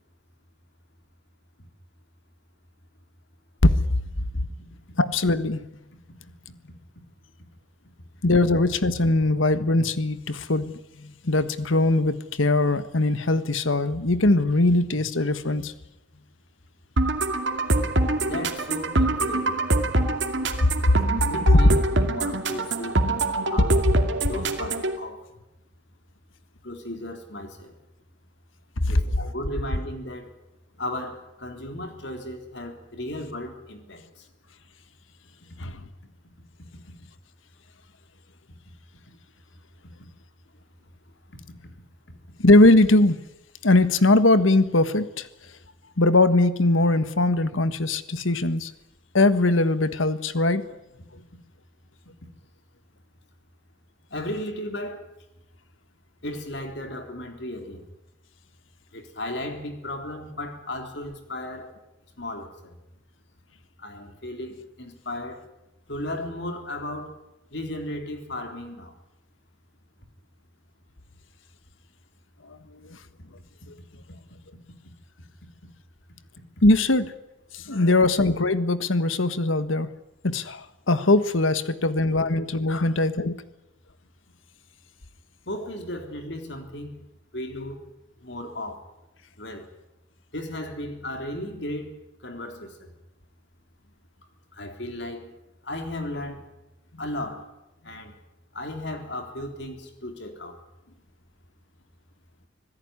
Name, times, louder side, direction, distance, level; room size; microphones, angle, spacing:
voice 1, 5.0-5.6 8.2-15.7 20.9-21.0 28.8-28.9 35.6-35.8 42.4-43.2 43.6-45.3 46.0-48.7 49.1-50.6 76.6-77.1 77.5-79.9 80.2-83.4, left 2 dB, 85° left, 1.5 m, -21 dB
sound 1, 17.0-25.0, right 2 dB, 65° right, 2.5 m, -24 dB
voice 2, 18.2-19.6 21.3-23.0 23.5-23.8 24.3-25.3 26.6-27.8 28.9-30.3 30.8-34.2 52.2-52.3 54.1-55.1 56.2-57.9 58.9-61.7 62.2-62.7 63.8-65.4 65.9-67.2 67.5-68.9 85.5-87.1 87.3-87.9 88.2-88.9 89.4-89.7 90.3-92.9 94.5-95.4 95.6-96.5 97.0-97.5 97.8-98.2 98.5-100.6, left 1 dB, 60° left, 3.8 m, -35 dB
26.0 x 16.5 x 9.8 m
head